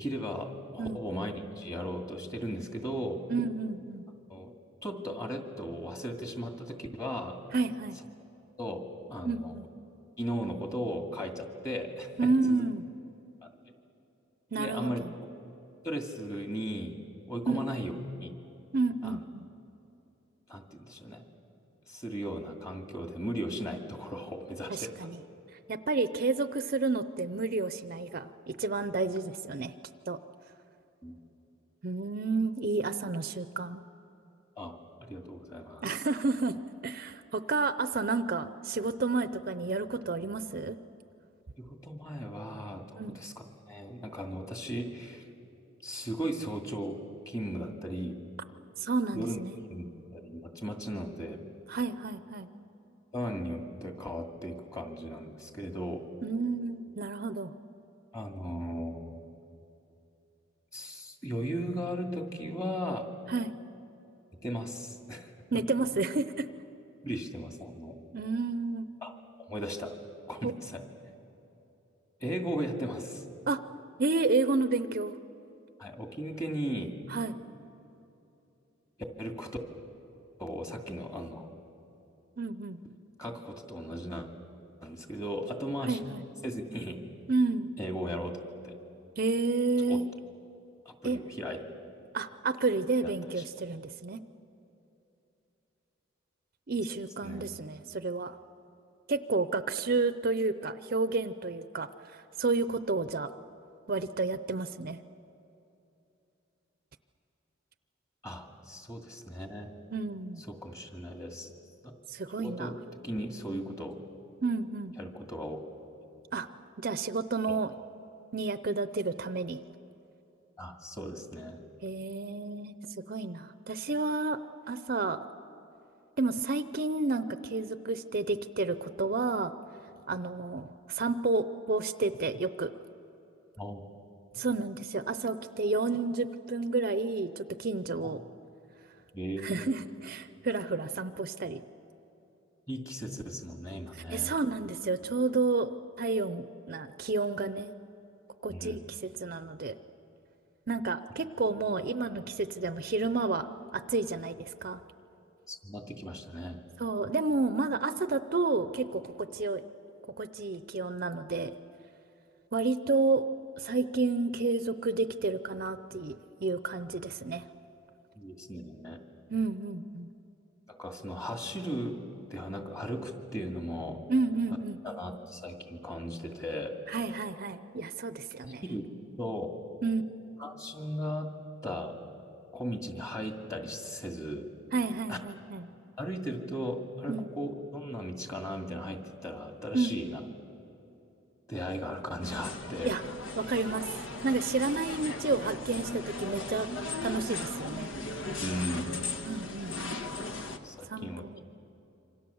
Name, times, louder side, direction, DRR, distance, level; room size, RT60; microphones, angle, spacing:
voice 1, 0.0-3.3 4.3-4.5 4.8-7.4 8.6-9.5 10.2-12.6 13.4-13.5 14.5-15.0 15.8-17.0 17.3-17.9 18.2-18.3 19.0-19.2 20.5-21.2 21.9-25.1 31.0-31.2 34.6-35.9 41.6-43.3 43.7-45.3 45.8-47.0 47.3-48.2 49.1-49.4 49.7-51.4 53.1-56.1 58.1-59.2 60.7-63.1 64.4-65.6 67.0-68.0 69.0-69.1 69.5-69.9 70.3-70.8 72.2-73.2 75.8-76.9 79.2-79.6 80.4-81.5 83.2-84.3 84.8-86.0 86.4-87.1 87.8-88.4 88.6-88.8 89.9-90.0 90.9-91.6 93.0-93.4 96.9-97.6 108.2-109.7 110.4-111.5 112.4-112.8 113.0-114.0 115.0-115.6 117.5-117.6 120.6-121.6 133.6-133.9 139.1-139.7 142.7-144.4 148.5-148.8 155.5-156.6 168.2-169.0 170.7-172.0 172.3-174.0 174.8-176.7 178.4-179.5 180.4-181.3 181.6-182.0 182.5-184.5 185.1-185.2 186.0-190.2 191.5-193.0 198.4-198.9 200.6-201.3, equal, 15° left, 2 dB, 2.3 m, -37 dB
voice 2, 3.3-4.1 7.5-8.0 9.3-9.6 12.2-12.8 14.5-15.1 17.5-17.6 18.7-19.4 24.7-25.2 25.7-29.7 30.1-30.2 31.8-33.8 35.8-36.6 36.8-40.8 43.0-43.2 48.8-49.6 51.7-52.5 56.2-57.5 63.3-63.5 65.5-66.5 68.1-68.9 70.4-70.5 73.5-73.6 74.0-75.1 77.1-77.3 82.4-82.8 85.9-86.2 87.3-87.7 89.2-90.1 91.0-91.2 92.1-94.2 96.7-98.4 99.1-103.3 103.9-105.0 109.9-110.4 112.1-112.7 114.4-114.9 116.3-116.5 116.8-117.7 118.3-119.6 121.8-124.4 124.7-125.2 126.2-129.5 130.1-132.7 134.4-138.2 139.4-141.6 143.9-145.7 146.0-147.7 148.4-149.8 150.7-153.5 153.7-154.8 156.8-159.6 160.2-161.5 162.5-163.2 163.6-167.4 169.3-170.1 174.1-174.8 176.9-178.6 179.8-180.0 184.7-185.7 187.1-187.3 189.7-189.9 192.8-193.0 193.4-196.7 197.0-197.9 199.2-200.0 200.9-201.4, right 3 dB, 50° right, 12 dB, 0.6 m, -31 dB
sound 1, 192.2-200.6, left 3 dB, 75° left, 1.4 m, -37 dB
27.5 x 25.5 x 7.1 m, 2.9 s
head